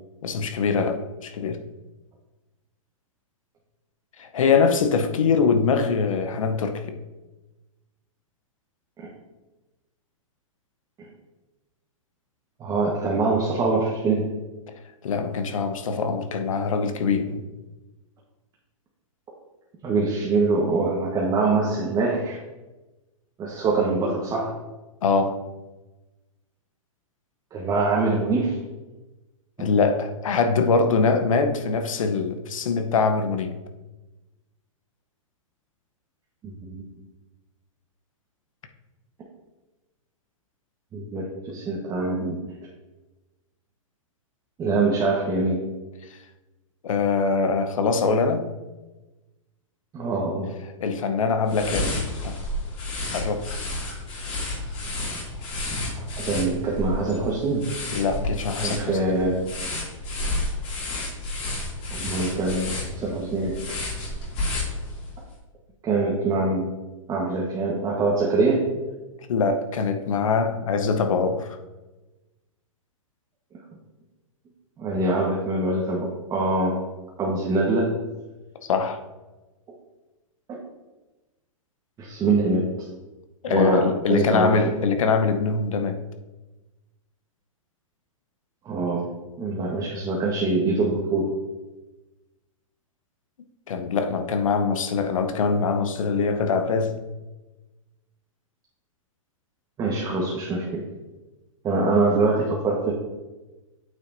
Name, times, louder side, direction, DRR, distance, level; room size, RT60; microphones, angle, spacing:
voice 1, 0.2-1.6 4.2-7.0 15.0-17.4 25.0-25.4 29.6-33.6 46.1-46.2 46.8-48.5 50.8-52.0 52.2-52.4 53.1-53.6 57.9-59.0 69.3-71.6 78.7-79.0 83.4-86.0 93.7-97.0, left 5 dB, 70° left, 7 dB, 0.9 m, -23 dB
voice 2, 12.6-14.3 19.8-22.4 23.4-24.5 27.5-28.6 29.6-29.7 36.4-36.9 40.9-42.4 44.6-45.8 49.9-50.5 56.2-57.7 58.6-59.5 61.9-63.8 65.8-66.7 67.1-68.7 74.8-76.8 77.2-78.0 80.5-80.6 82.0-82.7 83.5-84.6 88.6-89.1 89.4-91.4 99.8-100.8 101.6-102.9, right 3 dB, 20° right, -3 dB, 1.2 m, -24 dB
sound 1, 51.5-65.2, left 2 dB, 35° left, 2.5 m, -31 dB
8.7 x 6.6 x 2.6 m, 1.1 s
hypercardioid pair, 115°, 18 cm